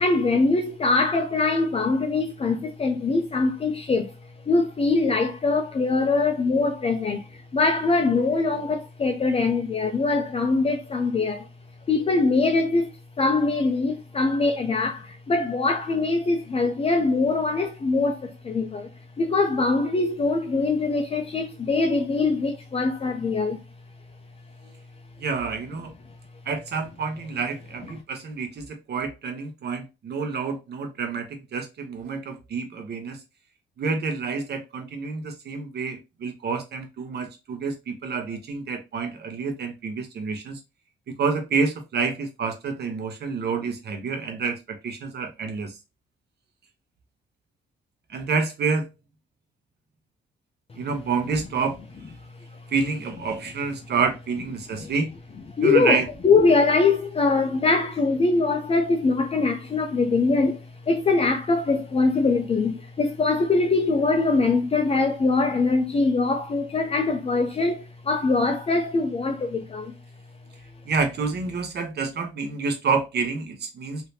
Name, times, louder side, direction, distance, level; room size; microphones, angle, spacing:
voice 1, 0.0-4.1 4.5-11.5 11.9-18.9 19.2-23.6 54.7-54.9 55.6-69.9, left 3 dB, 30° left, 0.5 m, -23 dB
voice 2, 25.2-25.9 26.5-33.2 33.8-40.6 41.1-45.7 48.1-48.9 50.8-51.8 52.7-55.1 55.6-56.1 70.9-74.1, right 4 dB, 55° right, 1.0 m, -28 dB
3.3 x 2.8 x 2.8 m
cardioid pair, 90°, 20 cm